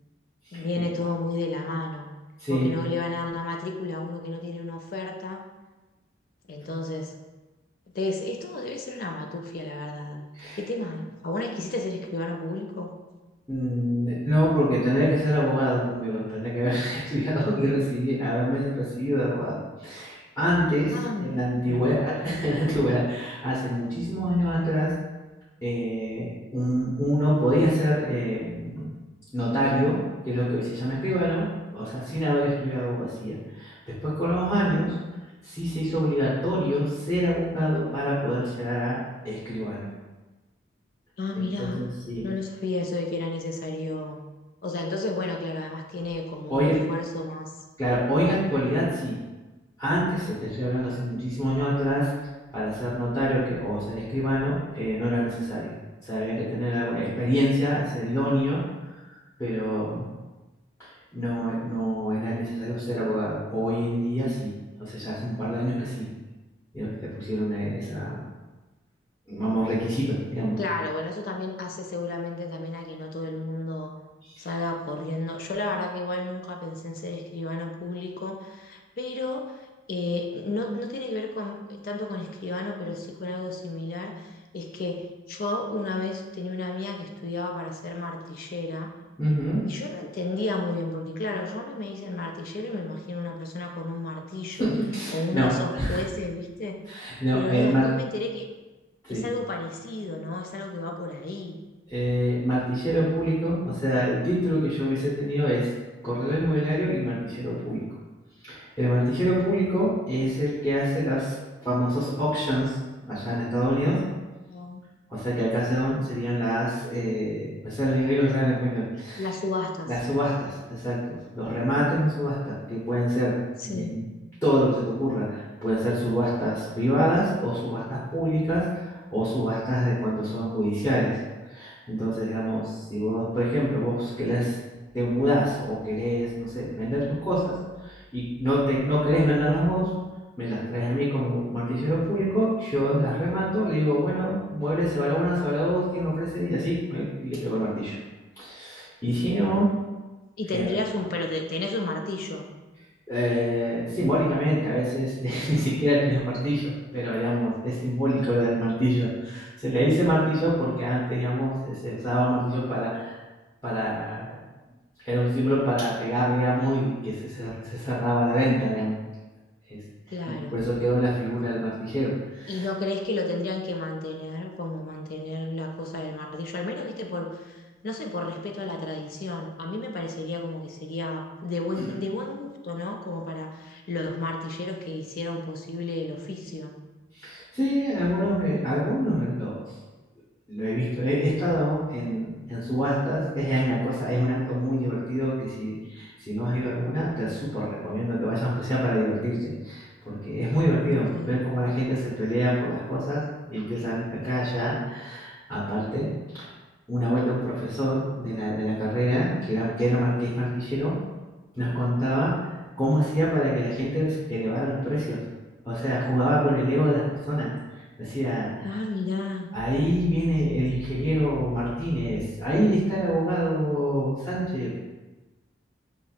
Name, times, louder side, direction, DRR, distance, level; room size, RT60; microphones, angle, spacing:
voice 1, 0.5-2.1 2.5-5.5 6.5-7.1 7.9-10.2 10.5-12.9 20.9-21.4 21.7-21.9 41.2-41.9 42.2-44.2 44.6-47.5 70.6-73.9 74.4-79.6 79.9-88.9 89.6-94.7 95.1-96.8 97.3-98.4 99.1-101.6 114.5-114.8 119.2-119.9 123.6-123.9 150.4-152.5 170.1-170.6 172.5-186.8 200.9-201.4 218.6-219.5, left 2 dB, 50° left, 3 dB, 0.3 m, -32 dB
voice 2, 2.4-2.7 10.3-10.6 13.5-24.9 25.6-28.9 29.3-30.0 30.2-33.7 34.0-34.9 35.4-39.0 39.2-39.9 41.3-42.2 46.5-46.8 47.8-49.1 49.8-52.1 52.5-55.7 56.0-58.6 59.1-60.1 60.8-64.5 64.8-66.0 66.7-68.1 69.3-70.6 89.2-89.6 94.6-96.0 96.9-97.9 99.0-99.2 101.9-105.7 106.0-107.8 108.4-111.4 111.6-112.8 113.0-114.0 115.1-119.3 119.9-121.0 121.3-123.3 123.6-124.0 124.4-131.2 131.4-134.5 134.9-137.5 137.8-139.9 140.4-148.0 148.4-149.7 150.5-150.7 153.1-163.2 163.6-164.4 165.0-169.0 169.7-169.8 170.5-172.6 181.8-181.9 187.1-189.6 190.5-203.2 203.5-206.1 206.4-206.5 206.9-211.0 211.6-212.3 212.8-215.2 215.6-218.8 219.5-224.8, equal, 15° left, -10 dB, 0.7 m, -26 dB
5.5 x 2.0 x 2.4 m, 1.1 s
head